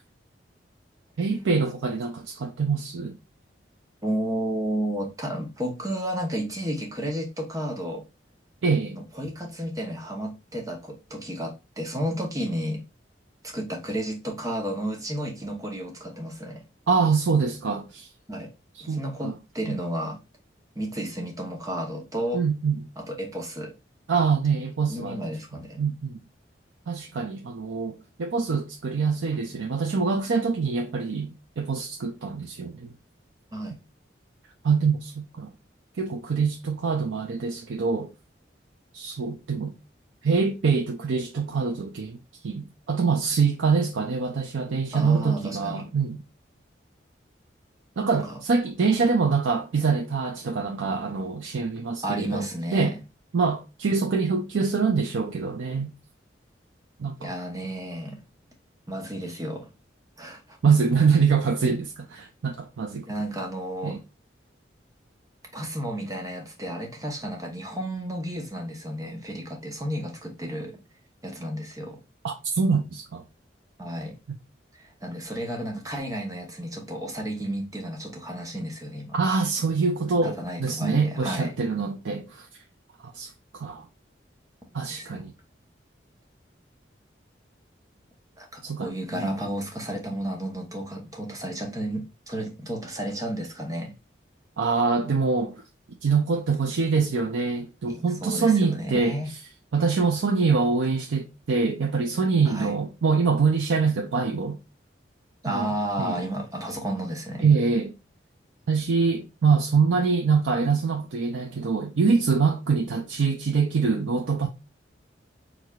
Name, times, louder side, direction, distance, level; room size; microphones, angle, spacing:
voice 1, 1.2-3.1 8.6-9.0 16.9-18.1 18.8-19.3 19.7-19.8 22.3-22.8 24.1-25.2 25.8-26.2 26.9-32.9 34.6-35.5 36.0-38.1 38.9-39.7 40.2-46.2 48.0-52.4 52.7-52.9 53.3-55.9 57.0-57.3 60.6-63.1 63.8-64.0 72.2-73.2 74.3-74.4 79.1-82.5 83.1-83.9 84.7-85.3 88.6-89.3 94.6-95.6 96.0-99.4 99.7-104.6 105.4-105.7 106.0-106.2 107.4-107.9 108.7-114.5, right 5 dB, 85° right, 0.5 m, -24 dB
voice 2, 4.0-8.1 9.0-12.9 13.4-16.6 18.3-18.5 18.8-20.2 20.7-22.4 23.0-23.7 24.9-25.8 33.5-33.7 44.9-45.9 48.1-48.4 52.0-53.0 57.2-58.2 58.9-59.7 60.2-60.6 63.0-64.0 65.5-70.8 71.2-72.0 73.8-74.1 74.7-79.2 80.2-81.6 84.9-85.3 88.4-93.9 97.9-99.3 102.4-102.8 105.4-107.5, right 1 dB, 20° right, 0.9 m, -32 dB
4.6 x 3.8 x 2.3 m
head